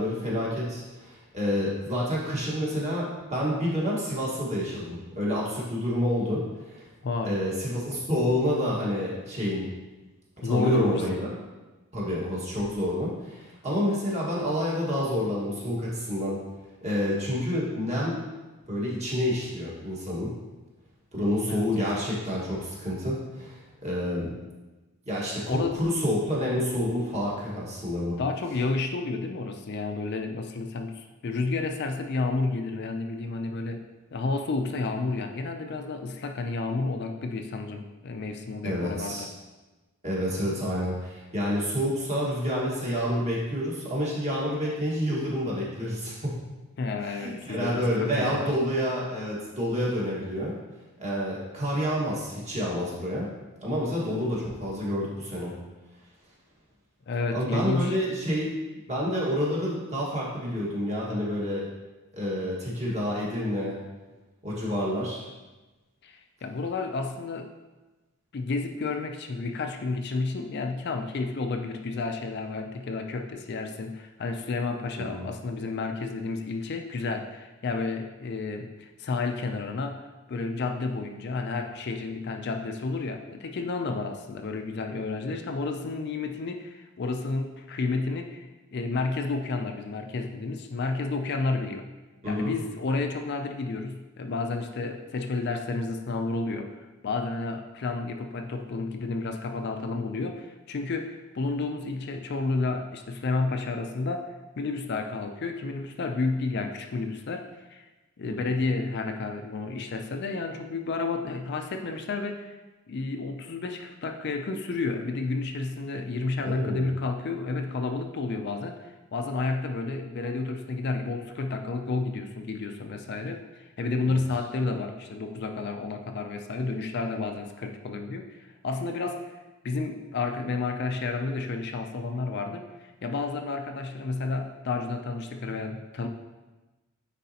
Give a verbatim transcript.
Felaket. Ee, zaten kışın mesela ben bir dönem Sivas'ta da yaşadım. Öyle absürt bir durum oldu. Vay. Ee, Sivas'ın soğuğuna da hani şeyin tanıyorum orayı da. Tabii orası çok zordu. Ama mesela ben Alanya'da daha zorlandım soğuk açısından. Ee, çünkü nem böyle içine işliyor insanın. Buranın soğuğu gerçekten çok sıkıntı. Ee, ya işte kuru, kuru soğukla nemli soğuğun farkı aslında bu. Daha çok yağışlı oluyor değil mi orası? Yani böyle nasıl desem bir rüzgar eserse bir yağmur gelir veya ne bileyim hani böyle hava soğuksa yağmur yani. Genelde biraz daha ıslak hani yağmur odaklı bir sanırım e, mevsim oluyor Evet. oralarda. Evet evet aynen. Yani soğuksa rüzgarlıysa yağmur bekliyoruz. Ama işte yağmuru bekleyince yıldırım da bekleriz. Evet, Genelde evet. öyle. Veya doluya, evet, doluya dönebiliyor. Ee, kar yağmaz, hiç yağmaz buraya. Ama mesela dolu da çok fazla gördük bu sene. Evet, Ama ben ilginç. böyle şey, ben de oraları daha farklı biliyordum ya. Hani böyle e, Tekirdağ, Edirne, o civarlar. Ya buralar aslında bir gezip görmek için, birkaç gün geçirmek için yani tamam keyifli olabilir, güzel şeyler var. Tekirdağ köftesi yersin. Hani Süleymanpaşa aslında bizim merkez dediğimiz ilçe güzel. Yani böyle e, sahil kenarına böyle cadde boyunca hani her şehrin bir tane caddesi olur ya. Tekirdağ'ın da var aslında böyle güzel bir öğrenciler. İşte orasının nimetini, orasının kıymetini e, merkezde okuyanlar biz merkez dediğimiz için merkezde okuyanlar biliyor. Hı Yani hı. biz oraya çok nadir gidiyoruz. E, Bazen işte seçmeli derslerimizde sınavlar oluyor. Bazen hani plan yapıp hadi toplanıp gidelim biraz kafa dağıtalım oluyor. Çünkü bulunduğumuz ilçe Çorlu'yla işte Süleymanpaşa arasında minibüsler kalkıyor ki minibüsler büyük değil yani küçük minibüsler. E, Belediye her ne kadar bunu işletse de yani çok büyük bir araba e, tahsis etmemişler ve e, otuz beş kırk dakika yakın sürüyor. Bir de gün içerisinde yirmişer dakikada Oo. bir kalkıyor. Evet kalabalık da oluyor bazen. Bazen ayakta böyle belediye otobüsüne gider gibi otuz kırk dakikalık yol gidiyorsun, geliyorsun vesaire. E bir de bunların saatleri de var. İşte dokuza kadar, ona kadar vesaire. Dönüşler de bazen kritik olabiliyor. Aslında biraz bizim arka- benim arkadaş çevremde de şöyle şanslı olanlar vardı. Ya bazılarının arkadaşları mesela daha önceden tanıştıkları veya tan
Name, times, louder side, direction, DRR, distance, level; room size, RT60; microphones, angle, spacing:
voice 1, 0.0-6.8 7.2-9.7 10.4-11.3 11.9-16.4 16.8-18.2 18.7-20.3 21.1-24.3 25.1-28.2 38.6-39.2 40.0-46.3 47.0-50.5 51.0-53.3 53.6-55.5 57.3-58.5 58.9-61.6 62.1-63.8 64.4-65.2 75.0-75.3 92.2-92.5 108.3-108.5 116.4-116.9 124.0-124.2, equal, 30° right, -5 dB, 1.6 m, -28 dB
voice 2, 7.0-7.4 10.4-11.0 21.4-21.7 25.5-25.8 28.2-39.3 46.8-48.5 57.1-58.0 66.0-67.5 68.3-80.0 80.3-91.9 92.3-96.8 97.0-107.8 108.2-112.6 112.9-129.4 129.6-136.1, left 3 dB, 50° left, 5 dB, 0.4 m, -31 dB
9.2 x 4.1 x 2.8 m, 1.2 s
head